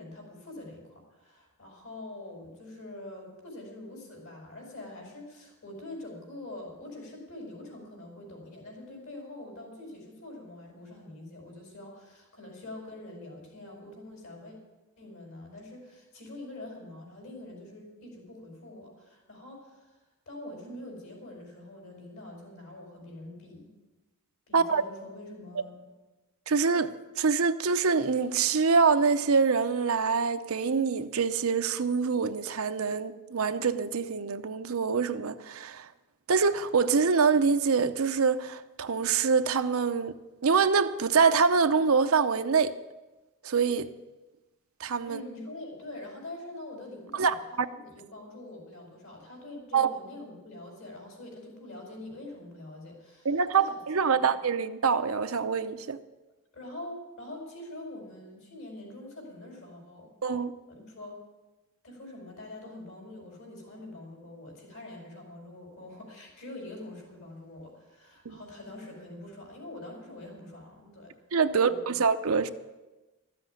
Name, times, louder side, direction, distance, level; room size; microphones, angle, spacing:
voice 1, 0.0-14.6 15.0-20.0 20.2-23.7 24.5-25.9 45.0-53.7 54.1-54.3 56.5-60.1 60.7-61.2 61.8-71.1 71.6-71.8, left 1 dB, 60° left, 5.0 m, -44 dB
voice 2, 26.5-35.9 36.3-40.2 40.4-42.7 43.4-43.9 44.8-45.2 47.1-47.7 49.7-49.9 53.2-56.0 60.2-60.5 68.3-68.4 71.3-72.5, right 5 dB, 70° right, 0.7 m, -25 dB
13.5 x 7.8 x 9.3 m
head